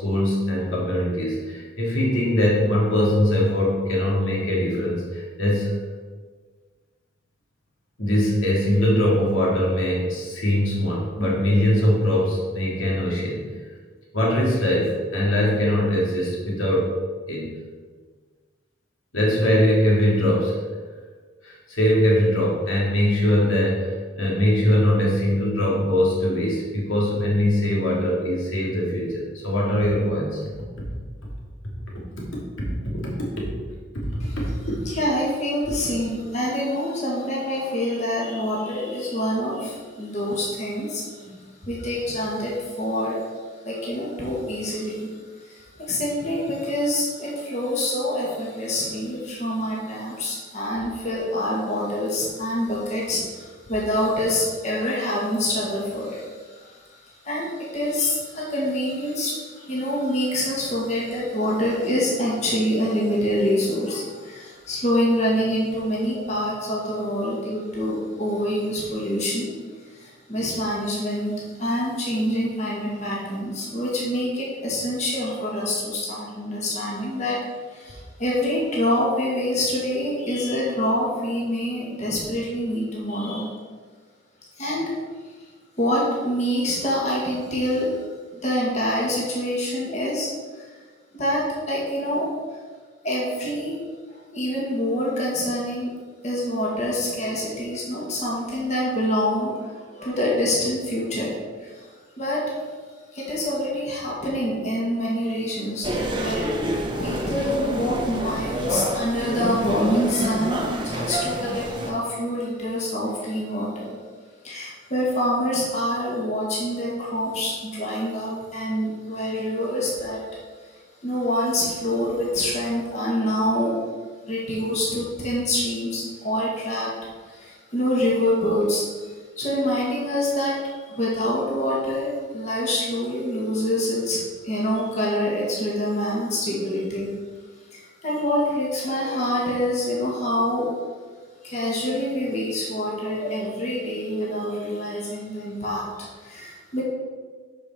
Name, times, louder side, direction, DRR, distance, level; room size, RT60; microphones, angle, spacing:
voice 1, 0.0-5.7 8.0-13.5 14.1-16.9 17.3-17.5 19.1-20.6 21.4-30.5 32.2-32.3 32.6-33.5 33.9-34.8 41.2-41.4, left 1 dB, 90° left, -4 dB, 2.7 m, -22 dB
voice 2, 34.9-41.2 41.7-43.2 43.6-45.1 45.3-56.8 57.2-69.5 69.9-71.3 71.6-77.4 77.7-83.5 84.6-84.9 85.8-87.9 88.4-90.3 90.5-90.7 91.1-92.3 93.0-93.8 94.3-95.9 96.2-101.9 102.2-102.7 103.1-114.0 114.4-120.2 121.0-123.8 124.3-126.9 127.2-134.2 134.4-137.1 137.7-140.7 141.4-146.8, left 1 dB, 35° left, -5 dB, 2.0 m, -26 dB
sound 1, 105.8-111.9, right 1 dB, 25° right, 1.0 m, -28 dB
12.0 x 5.2 x 4.5 m, 1.5 s
head